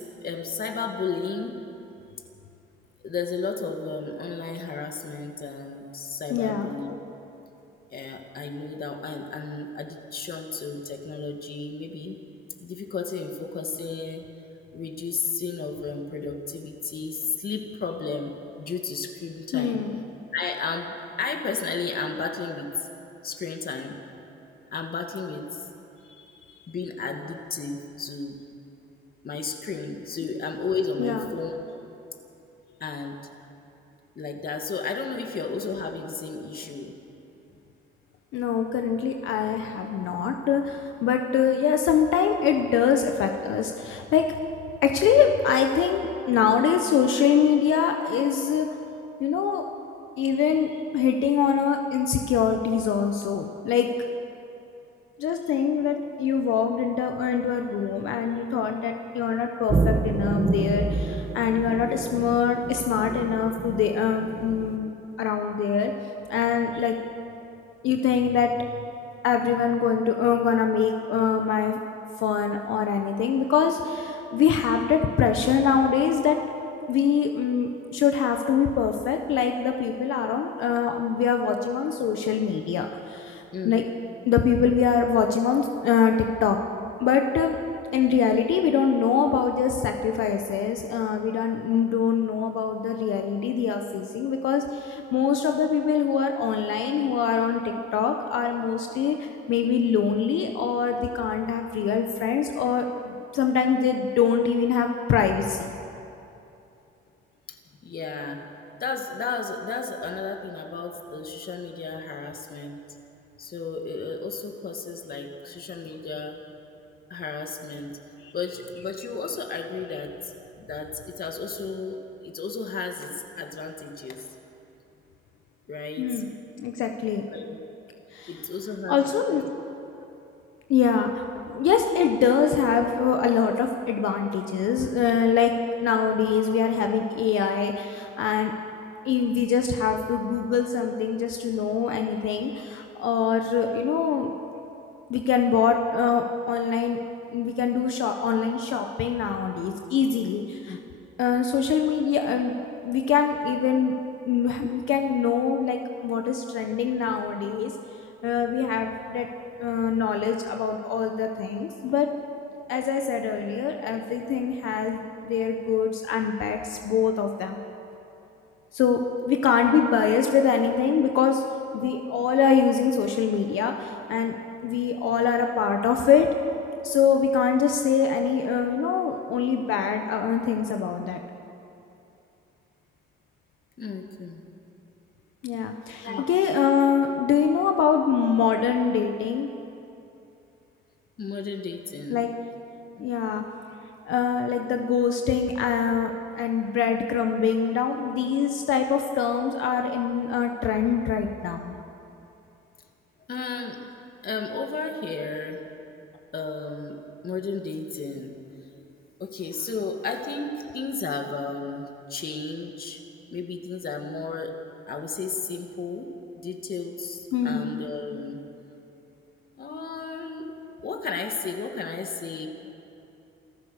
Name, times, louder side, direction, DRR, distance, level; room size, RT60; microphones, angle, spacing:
voice 1, 0.0-1.6 3.0-7.0 7.9-12.2 12.6-14.3 14.7-19.8 20.3-22.9 23.2-24.0 24.7-25.7 26.7-28.4 29.2-31.6 32.8-33.2 34.2-37.0 83.5-83.8 90.2-90.3 107.5-107.6 107.8-108.4 108.7-112.8 113.4-116.4 117.1-118.0 118.3-124.3 125.7-126.2 127.3-127.6 128.3-129.4 150.7-150.8 183.8-184.4 186.0-186.2 191.2-192.2 192.9-193.1 203.3-203.8 204.2-205.6 206.3-208.3 209.2-213.0 213.3-214.5 214.9-216.1 216.4-218.4 219.6-220.6 220.8-222.5, left 5 dB, 50° left, 4 dB, 2.5 m, -33 dB
voice 2, 6.3-6.7 19.5-20.0 31.0-31.3 38.3-44.3 44.8-48.7 49.2-49.6 50.2-53.9 55.2-64.9 65.2-65.9 66.3-67.0 67.8-68.5 69.2-71.8 72.2-76.4 76.9-83.8 84.2-86.2 86.4-86.6 87.0-87.6 87.9-105.7 118.2-118.3 126.0-127.2 128.1-128.3 128.9-129.4 130.7-135.5 135.8-138.5 139.0-144.3 145.1-147.0 147.3-150.8 151.2-152.5 152.8-153.9 154.3-157.7 158.2-159.3 159.6-162.1 162.7-167.6 168.7-169.0 169.3-171.4 171.7-174.3 174.6-176.3 176.8-181.2 185.4-189.5 192.1-192.3 193.0-193.4 194.0-201.7 217.3-217.8, left 7 dB, 85° left, 5 dB, 1.1 m, -24 dB
sound 1, 59.7-64.7, right 3 dB, 30° right, 1.9 m, -28 dB
27.5 x 14.5 x 6.7 m, 2.8 s
cardioid pair, 90°, 20 cm